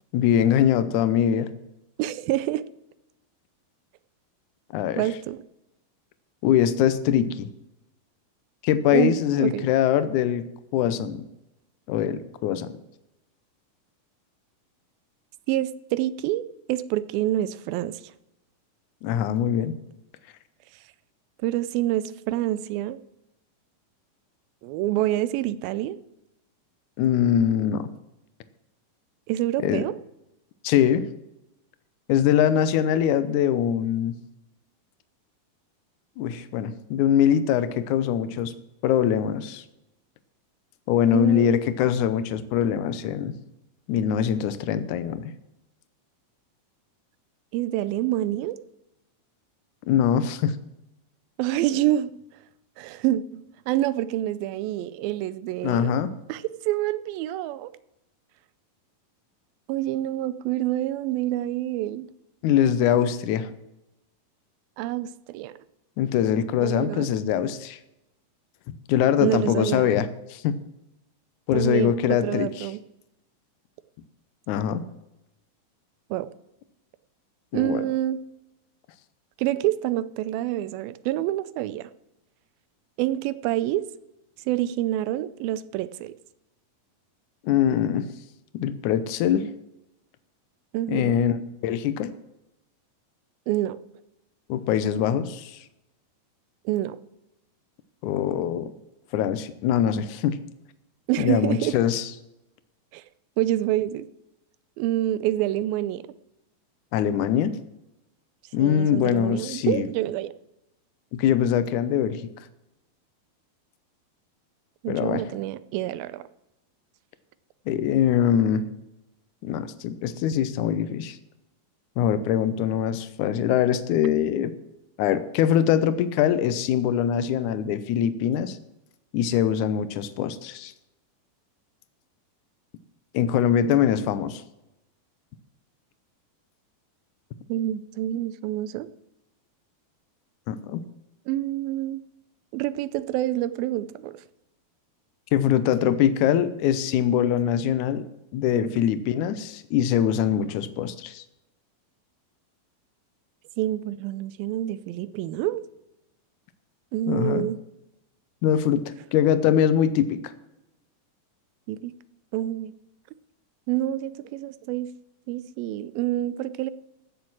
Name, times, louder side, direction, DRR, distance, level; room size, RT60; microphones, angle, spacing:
voice 1, 0.1-1.5 4.7-5.1 6.4-7.5 8.6-10.5 10.7-11.3 11.9-12.7 19.0-19.7 27.0-27.9 29.6-29.8 30.6-31.1 32.1-34.2 36.2-38.5 38.8-39.6 40.9-43.4 43.9-45.3 49.9-50.6 55.6-56.1 62.4-63.5 66.0-67.8 68.7-70.6 71.5-72.7 74.5-74.8 77.5-77.9 87.4-88.1 88.5-89.5 90.9-92.1 94.5-95.6 98.0-98.7 99.1-100.4 101.2-102.1 106.9-107.6 108.5-109.9 111.1-112.3 114.9-115.3 117.7-118.7 119.4-121.2 122.0-124.5 125.0-128.6 129.1-130.7 133.1-134.4 140.5-140.8 145.3-148.1 148.3-151.2 157.1-157.5 158.4-158.8 159.1-160.2, left 9 dB, 75° left, 12 dB, 2.0 m, -23 dB
voice 2, 2.0-2.7 5.0-5.4 8.9-9.7 15.5-16.4 16.7-18.0 21.4-23.0 24.6-26.0 29.3-29.9 41.1-41.5 47.5-48.6 51.4-52.1 52.8-55.9 56.3-57.7 59.7-62.1 64.8-65.5 66.6-67.1 69.2-70.0 71.5-72.8 76.1-76.3 77.5-78.2 79.4-81.9 83.0-83.9 84.5-86.1 90.7-91.2 93.5-93.8 96.7-97.0 101.1-101.8 102.9-103.0 103.4-104.1 104.8-106.1 108.6-110.3 114.8-116.2 137.5-138.9 141.3-142.0 142.5-144.2 148.5-148.8 153.6-155.6 156.9-157.6 161.7-161.9 162.3-162.7 163.7-164.9 165.3-166.7, right 14 dB, 85° right, 15 dB, 2.4 m, -27 dB
15.0 x 6.8 x 6.2 m, 0.91 s
omnidirectional pair, 4.1 m